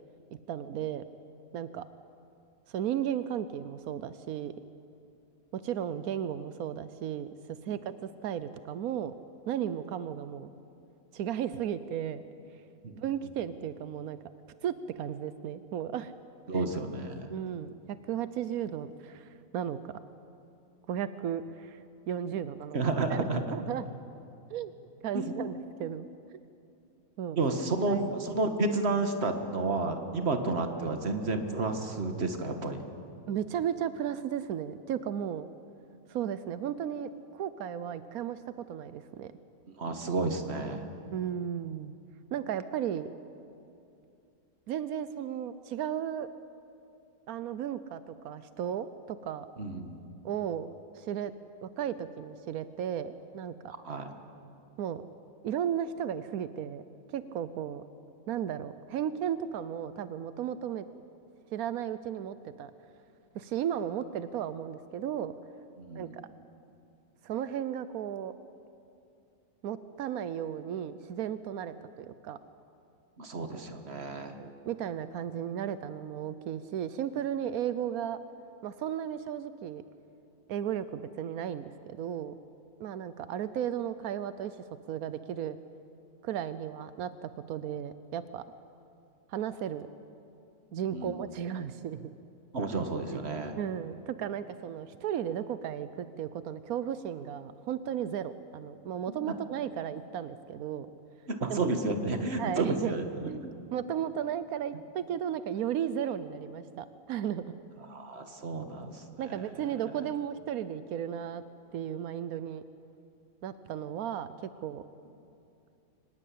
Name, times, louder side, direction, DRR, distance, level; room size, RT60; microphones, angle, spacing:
voice 1, 0.5-1.0 1.5-1.8 2.7-4.5 5.5-9.1 9.5-10.5 11.1-12.2 13.0-14.2 14.6-16.1 16.5-16.6 17.3-20.0 20.9-22.8 23.1-23.9 24.5-24.7 25.0-26.1 27.2-27.4 27.9-28.0 33.3-35.5 36.1-38.4 38.7-39.3 41.1-42.0 42.3-43.1 44.7-46.3 47.3-49.5 50.2-50.7 50.9-51.3 51.6-53.5 54.8-55.0 55.4-56.8 57.1-57.8 58.3-60.8 61.5-62.7 63.3-65.3 65.9-66.2 67.2-68.3 69.6-72.4 74.4-78.2 78.6-79.8 80.5-82.3 82.8-85.6 86.2-88.4 89.3-89.9 90.7-92.1 93.1-93.3 93.6-100.9 101.5-101.7 102.4-102.9 103.2-107.4 109.2-111.4 111.7-112.6 113.4-114.8, right 9 dB, 90° right, 13 dB, 1.2 m, -35 dB
voice 2, 16.5-17.3 22.7-23.6 25.1-25.5 27.3-32.9 39.8-40.9 49.6-50.0 53.8-54.1 65.8-66.2 73.2-74.3 90.9-91.2 92.5-93.6 99.3-99.4 101.3-103.5 107.9-109.5, right 3 dB, 50° right, 6 dB, 2.0 m, -31 dB
24.0 x 20.0 x 8.6 m, 2.7 s
omnidirectional pair, 1.5 m